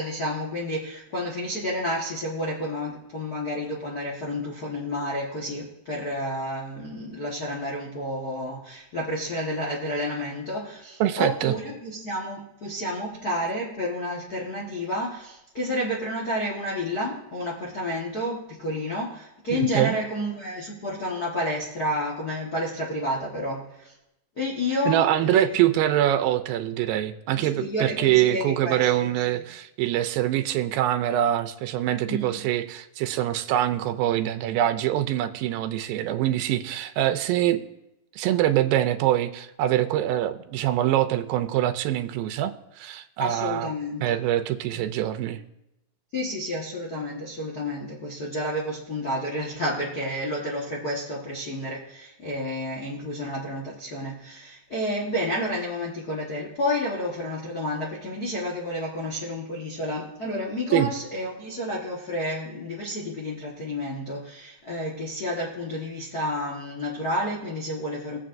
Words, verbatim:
diciamo, quindi quando finisce di allenarsi, se vuole poi ma- può magari dopo andare a fare un tuffo nel mare, così per eh, lasciare andare un po' la pressione della- dell'allenamento. Perfetto. Oppure possiamo, possiamo optare per un'alternativa che sarebbe prenotare una villa o un appartamento piccolino, che in Ok. genere comunque supportano una palestra, come palestra privata però. E No, io andrei le, più per eh, hotel, direi, anche sì, per- io le perché consiglierei comunque avere questo, un, eh, sì. il servizio in camera, specialmente tipo Mm. se, se sono stanco poi da- dai viaggi o di mattina o di sera. Quindi sì, eh, se, se andrebbe bene poi avere que- eh, diciamo l'hotel con colazione inclusa eh, Assolutamente. per tutti i sei giorni. Sì, sì, sì, assolutamente, assolutamente. Questo già l'avevo spuntato in realtà perché l'hotel offre questo a prescindere, è incluso nella prenotazione. E, bene, allora andiamo avanti con l'hotel. Poi le volevo fare un'altra domanda perché mi diceva che voleva conoscere un po' l'isola. Allora, Mykonos Sì. è un'isola che offre diversi tipi di intrattenimento, eh, che sia dal punto di vista mm, naturale, quindi se vuole fare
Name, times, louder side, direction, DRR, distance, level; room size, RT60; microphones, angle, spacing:
voice 1, 0.0-23.9 24.4-25.4 27.3-29.4 32.1-32.4 43.2-44.2 44.7-44.8 46.1-68.2, left 1 dB, 65° left, -4 dB, 0.9 m, -30 dB
voice 2, 11.0-11.5 19.5-20.0 24.9-37.7 38.1-43.7 44.0-45.4 60.7-60.9, right 13 dB, 90° right, 8 dB, 2.4 m, -24 dB
22.0 x 7.6 x 2.5 m, 0.90 s
omnidirectional pair, 4.1 m